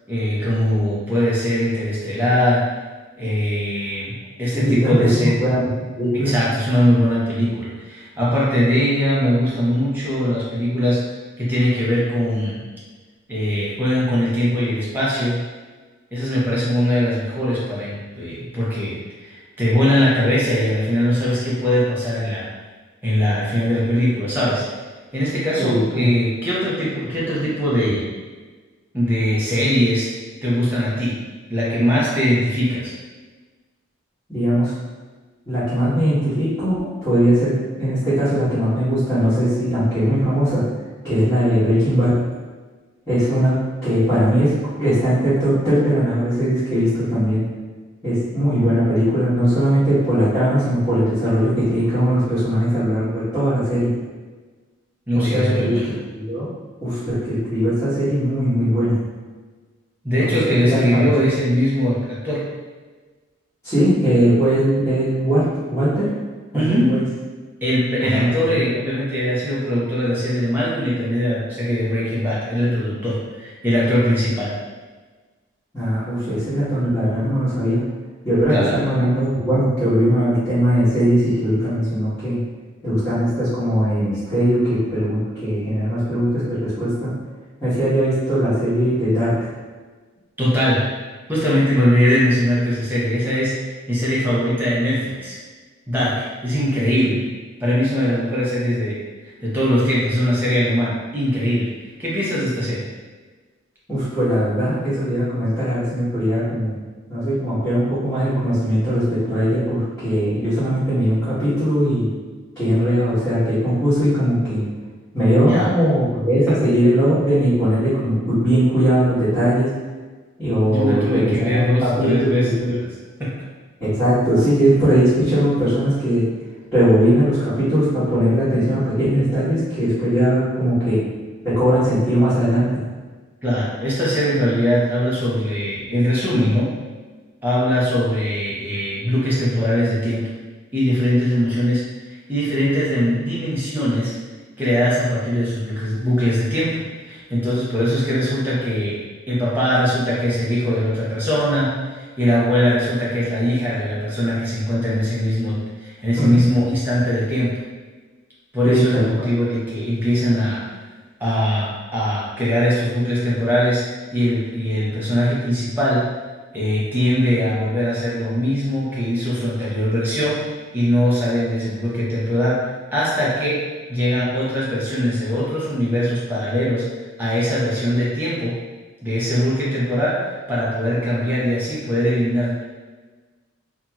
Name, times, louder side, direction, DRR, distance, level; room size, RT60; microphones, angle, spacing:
voice 1, 0.1-2.7 3.2-5.5 6.2-11.0 11.4-12.6 13.3-15.4 16.1-22.5 23.0-24.6 25.1-28.1 28.9-30.1 30.4-31.2 31.5-32.9 55.1-55.9 60.0-62.5 66.5-67.0 67.6-74.5 78.5-78.8 90.4-90.8 91.3-93.5 93.9-95.4 95.9-97.2 97.6-99.0 99.4-101.7 102.0-102.9 115.4-115.7 116.5-116.6 120.7-122.9 123.2-123.4 133.4-136.7 137.4-140.3 140.7-144.1 144.6-149.0 149.3-157.5 158.5-160.7 161.2-163.8 164.1-166.1 166.5-176.9 177.2-178.6 179.0-182.6, equal, 10° right, -8 dB, 0.7 m, -21 dB
voice 2, 4.5-5.6 5.9-6.3 25.6-26.0 34.3-34.7 35.5-40.6 41.0-42.1 43.1-43.5 43.8-47.4 48.0-53.9 55.1-56.5 56.8-59.0 60.2-60.4 60.7-61.3 63.6-66.1 66.5-67.0 68.0-68.6 75.7-77.8 78.2-82.4 82.8-87.1 87.6-89.5 96.7-97.1 103.9-106.8 107.1-112.1 112.5-114.6 115.1-119.7 120.4-122.7 123.8-126.2 126.7-131.0 131.4-132.8 156.2-156.4 158.6-159.2, equal, 15° left, -18 dB, 1.2 m, -19 dB
2.8 x 2.7 x 2.3 m, 1.4 s
head